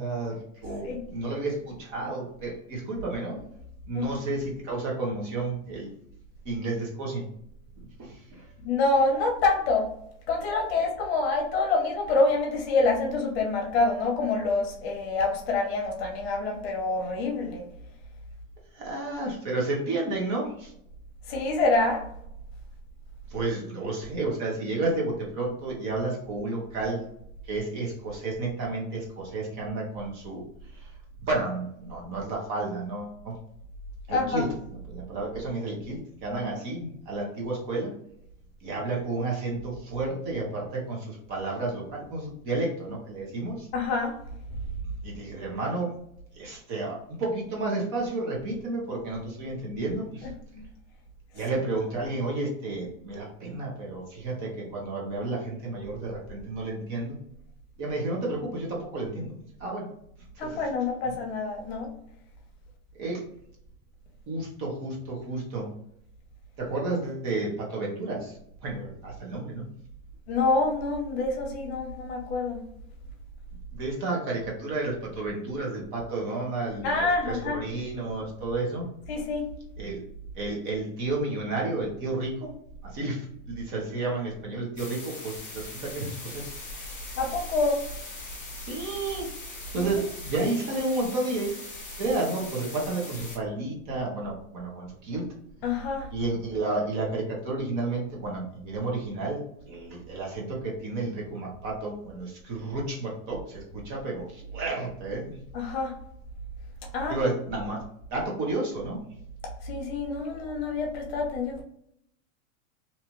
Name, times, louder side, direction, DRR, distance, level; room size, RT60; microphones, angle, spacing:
voice 1, 0.0-3.4 3.9-5.9 6.4-7.2 7.8-8.5 18.7-20.7 23.3-27.0 27.5-30.4 30.7-30.9 31.2-33.3 34.1-37.9 38.6-43.7 45.0-45.9 46.3-50.3 51.3-57.2 57.8-59.9 60.4-60.6 61.0-61.1 63.0-63.2 64.3-65.7 66.6-69.6 73.7-78.9 79.8-80.0 80.3-82.5 82.8-86.5 88.6-89.3 89.7-91.6 92.0-95.3 96.1-99.4 99.7-105.4 107.1-107.8 108.1-109.0, right 2 dB, 35° right, -2 dB, 0.8 m, -31 dB
voice 2, 0.7-1.1 3.9-4.2 8.6-9.9 10.3-17.6 21.3-22.0 34.1-34.5 43.7-44.1 50.5-50.6 60.4-61.9 70.3-72.6 76.8-77.6 79.1-79.5 87.2-87.8 89.8-89.9 95.6-96.1 105.5-105.9 106.9-107.2 109.6-111.6, left 3 dB, 50° left, 2 dB, 0.9 m, -26 dB
sound 1, 84.8-93.4, left 3 dB, 20° left, 0.9 m, -41 dB
2.7 x 2.4 x 2.9 m, 0.74 s
supercardioid pair, 150°, 41 cm